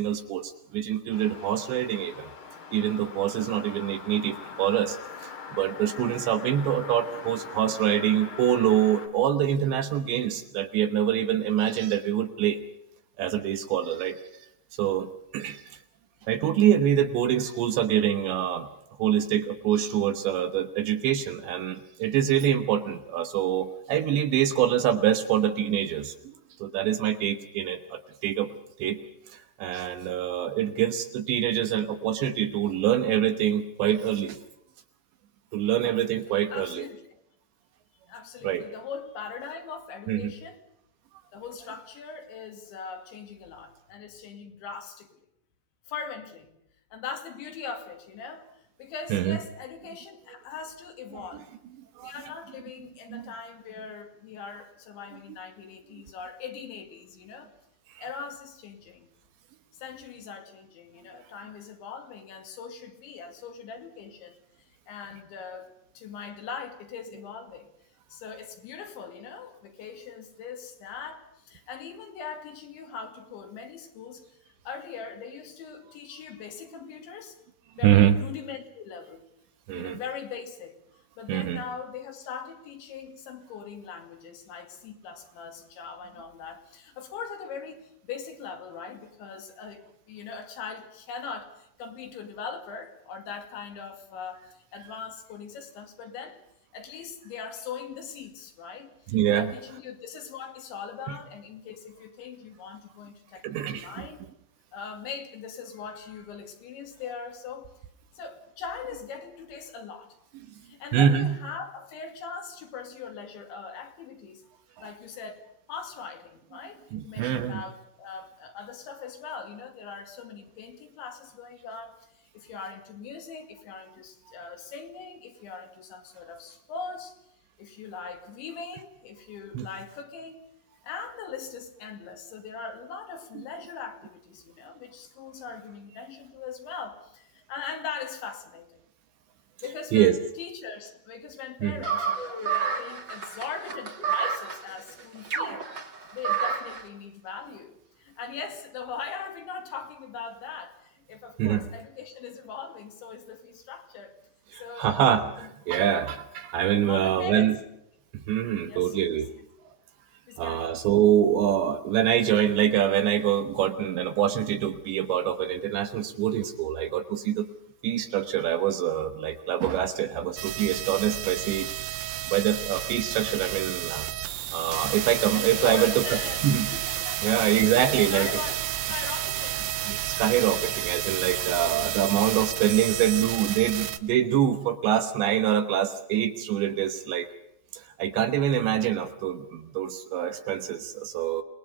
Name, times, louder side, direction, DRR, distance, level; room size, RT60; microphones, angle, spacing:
voice 1, 0.0-2.3 2.7-5.0 5.2-12.6 13.2-14.2 14.8-15.8 16.3-18.7 19.0-26.3 26.6-28.5 28.8-29.0 29.3-34.4 35.5-36.9 38.4-38.6 40.1-40.3 49.1-49.4 51.1-51.2 52.0-52.1 53.1-53.3 58.0-58.1 77.8-78.1 79.7-80.0 81.3-81.6 99.1-99.5 101.1-101.2 103.4-104.1 110.9-111.3 116.9-117.6 129.5-129.7 139.9-140.1 141.6-141.7 151.4-151.6 154.5-157.6 158.1-159.3 160.4-167.5 167.8-171.7 171.9-174.1 174.5-176.7 177.2-178.3 179.9-187.3 187.7-191.4, right 10 dB, 70° right, 8 dB, 3.0 m, -25 dB
sound 1, 1.1-9.1, left 6 dB, 50° left, 2.9 m, -42 dB
voice 2, 36.5-37.0 38.1-40.6 41.3-45.2 45.9-46.5 46.9-48.5 48.8-51.5 52.0-57.5 58.0-59.1 59.7-64.4 64.9-67.7 68.1-74.2 74.7-77.4 77.8-79.2 79.7-80.8 81.2-96.4 96.7-104.2 104.7-107.7 108.2-110.2 110.6-114.4 114.8-115.4 115.7-127.2 127.6-130.5 130.8-138.8 139.6-145.6 146.1-154.2 154.6-155.1 155.4-155.5 156.8-157.6 158.3-159.2 160.3-160.8 175.3-177.6 178.1-178.6 178.9-179.8 180.6-180.7, left 5 dB, 65° left, 5 dB, 4.5 m, -40 dB
sound 2, 141.8-146.8, right 6 dB, 35° right, 1.9 m, -30 dB
sound 3, 170.4-184.0, right 14 dB, 90° right, 3.7 m, -31 dB
28.0 x 20.0 x 5.4 m, 0.78 s
omnidirectional pair, 5.8 m